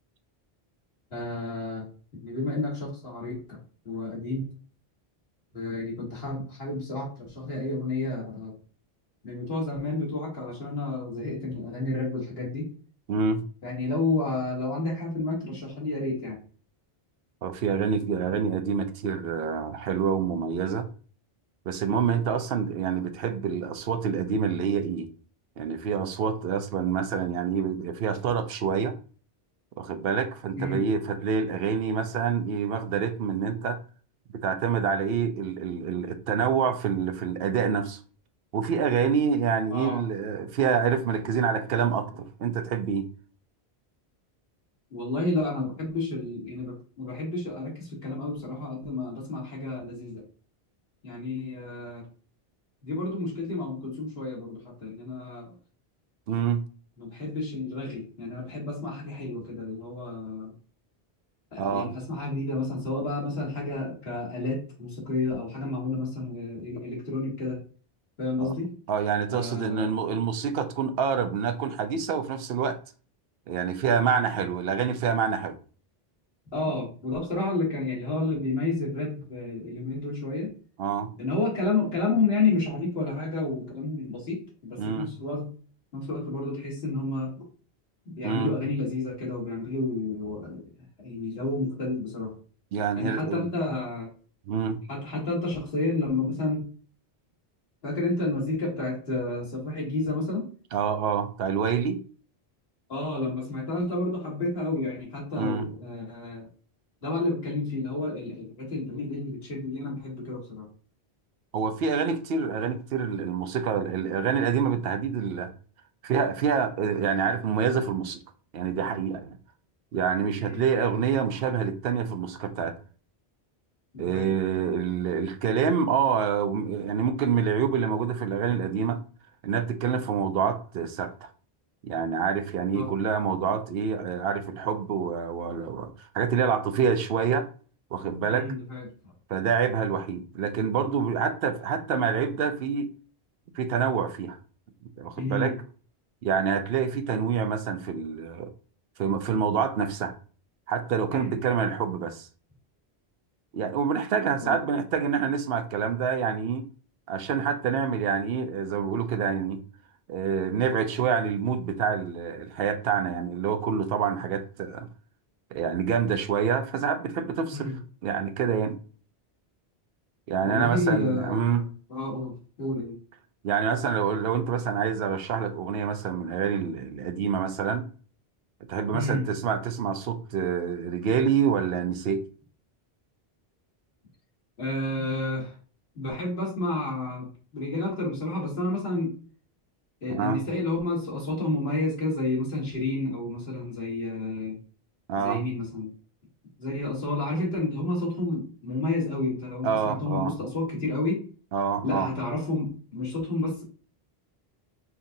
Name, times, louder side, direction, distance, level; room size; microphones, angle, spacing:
voice 1, 1.1-1.9 2.2-3.6 3.9-4.5 5.5-8.5 9.2-12.7 13.6-16.4 30.6-30.8 39.7-40.0 44.9-50.2 51.0-52.0 52.8-55.5 57.0-60.5 61.5-67.6 68.2-68.7 69.3-69.9 76.5-80.5 81.2-85.5 85.9-87.3 88.1-90.7 91.0-92.3 93.0-94.1 94.9-96.6 97.8-100.5 102.9-106.5 107.0-110.7 120.4-120.6 123.9-124.3 132.7-132.9 138.3-138.9 145.2-145.6 151.1-151.4 154.4-154.6 167.5-167.8 170.4-173.0 178.9-179.3 184.6-185.5 186.0-187.3 187.5-189.1 190.0-194.6 195.2-195.9 196.6-201.2 201.8-203.6, left 2 dB, 70° left, 1.8 m, -30 dB
voice 2, 13.1-13.5 17.4-20.9 21.7-25.1 25.6-28.9 29.8-33.8 34.3-38.0 38.5-43.1 56.3-56.6 61.6-61.9 68.4-68.5 68.9-72.8 73.5-75.6 80.8-81.1 84.8-85.1 88.2-88.5 92.7-93.4 94.5-94.8 100.7-102.0 105.4-105.7 111.5-115.5 116.0-118.2 118.5-119.4 119.9-122.8 124.0-129.0 129.4-131.3 131.8-137.5 137.9-138.5 139.3-142.9 143.5-144.4 145.0-145.6 146.2-148.5 149.0-150.1 150.7-152.3 153.5-156.6 157.1-159.6 160.1-164.9 165.5-167.7 168.0-168.8 170.3-171.6 173.4-177.9 178.7-182.3 190.1-190.4 195.1-195.4 199.6-200.3 201.5-202.1, right 7 dB, 70° right, 0.8 m, -27 dB
5.7 x 2.4 x 2.6 m
omnidirectional pair, 1.1 m